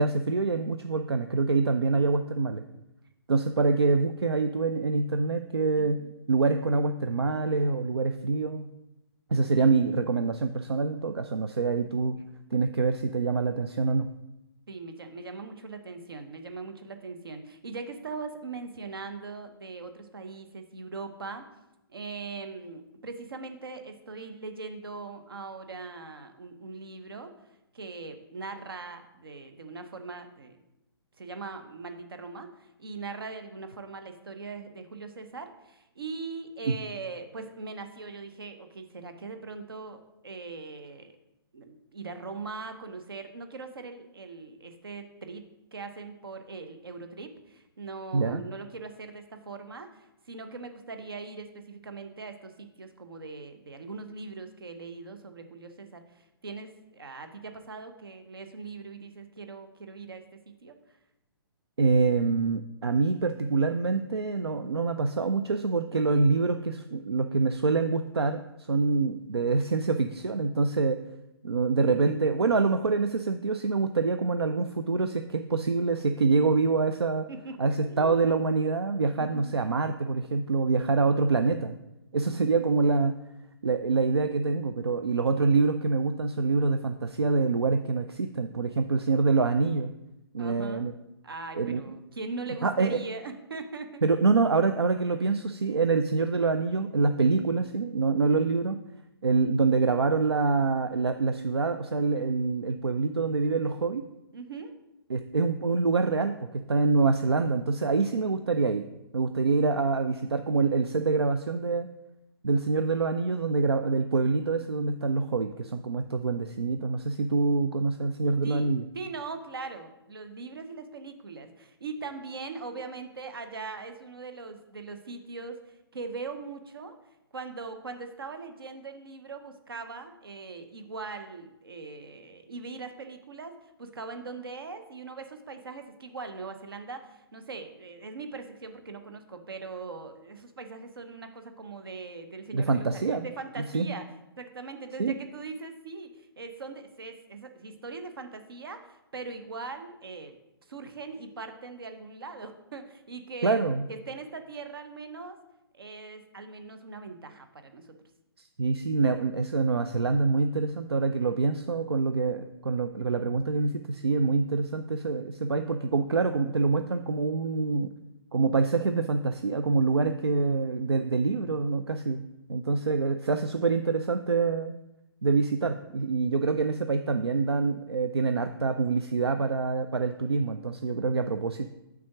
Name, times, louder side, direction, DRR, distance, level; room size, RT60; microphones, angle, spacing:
voice 1, 0.0-2.6 3.3-6.0 6.3-8.7 9.3-12.2 12.5-14.1 36.7-36.8 48.1-48.4 61.8-68.4 68.7-71.0 71.4-77.3 77.6-81.8 82.1-83.2 83.6-89.9 90.3-90.9 91.5-91.8 92.6-93.0 94.0-98.8 99.2-104.0 105.1-108.8 109.1-111.9 112.4-118.8 142.5-143.3 143.7-143.9 145.0-145.2 153.4-153.8 158.6-167.9 168.3-172.2 172.5-174.7 175.2-181.7, right 4 dB, 80° right, 8 dB, 0.4 m, -26 dB
voice 2, 5.8-6.1 14.7-21.4 21.9-27.3 27.7-30.6 31.2-41.1 41.5-45.4 45.7-60.7 71.9-72.3 77.3-78.3 79.2-79.6 90.4-91.0 91.2-94.0 98.2-98.5 104.3-104.7 118.4-125.6 125.9-126.9 127.3-144.1 144.4-150.4 150.7-153.6 153.9-155.4 155.7-157.9, right 4 dB, 65° right, 8 dB, 0.8 m, -40 dB
6.0 x 3.5 x 5.9 m, 0.91 s
figure-of-eight pair, 125°, 13 cm